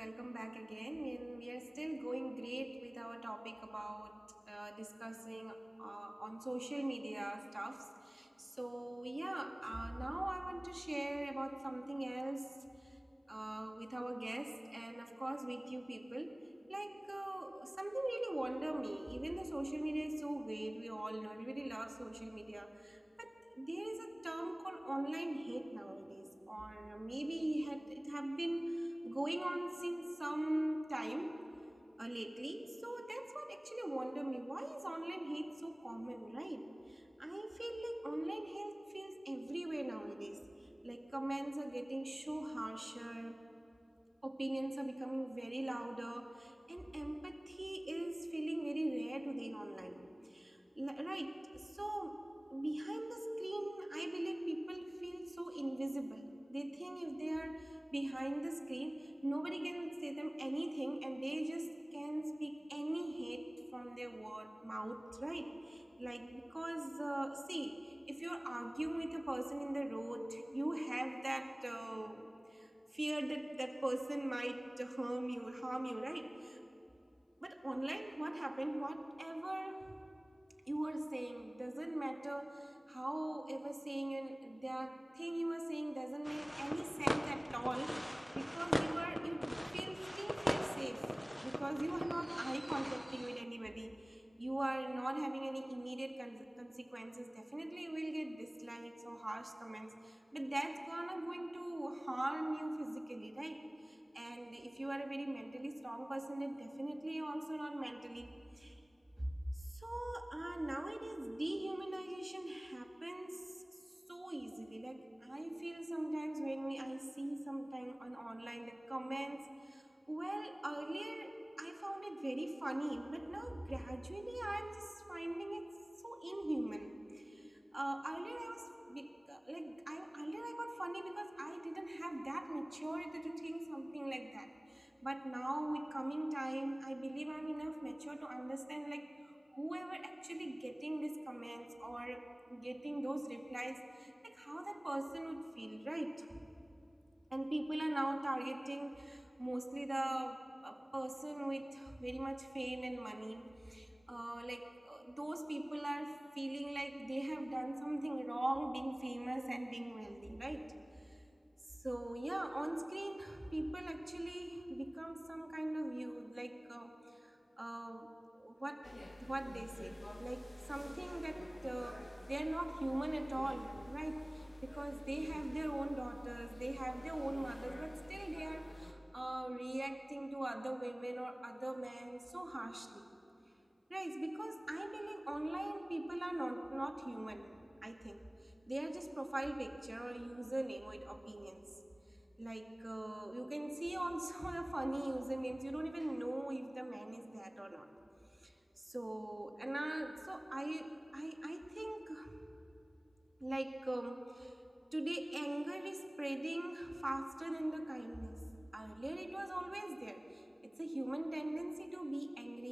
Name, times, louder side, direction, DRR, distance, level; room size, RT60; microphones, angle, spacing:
voice 1, 0.0-4.2 4.5-12.5 12.8-13.0 13.3-16.4 16.7-31.4 32.0-43.4 44.2-52.2 52.5-76.6 77.4-80.0 80.7-91.1 91.4-108.8 109.2-109.3 109.6-113.6 114.1-125.7 126.0-146.4 147.3-160.7 161.1-161.2 161.8-167.3 167.6-168.9 169.2-183.1 183.9-188.3 188.7-191.6 192.4-197.9 198.4-202.4 203.4-204.5 204.9-208.4 208.7-212.7, right 1 dB, 40° right, 3 dB, 1.9 m, -41 dB
sound 1, 86.2-93.4, equal, 5° left, 0.5 m, -40 dB
sound 2, 168.8-178.9, left 1 dB, 60° left, 1.7 m, -51 dB
24.0 x 15.0 x 7.3 m, 2.6 s
wide cardioid pair, 40°, 0 cm